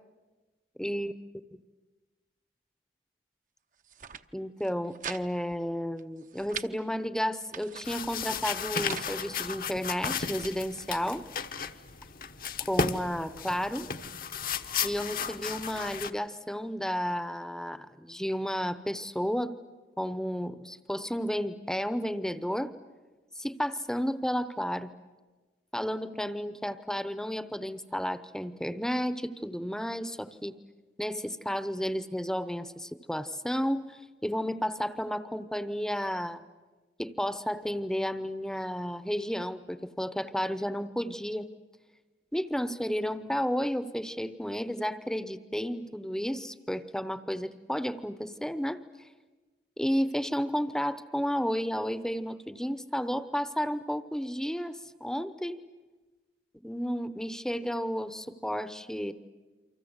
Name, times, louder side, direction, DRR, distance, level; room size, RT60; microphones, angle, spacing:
voice 1, 0.8-1.1 4.3-11.2 12.7-13.9 14.8-19.5 20.0-22.7 23.4-24.9 25.7-30.5 31.0-36.4 37.0-41.5 42.3-48.8 49.8-55.6 56.5-59.1, equal, 5° left, 13 dB, 0.8 m, -32 dB
sound 1, 3.7-4.2 4.6-5.2 5.5-5.6 6.0-6.7 7.2-7.9 8.5-9.1 9.8-10.5, right 8 dB, 45° right, 0.8 m, -42 dB
sound 2, 7.8-16.1, left 6 dB, 50° left, 1.0 m, -34 dB
29.0 x 25.0 x 8.1 m, 1.3 s
head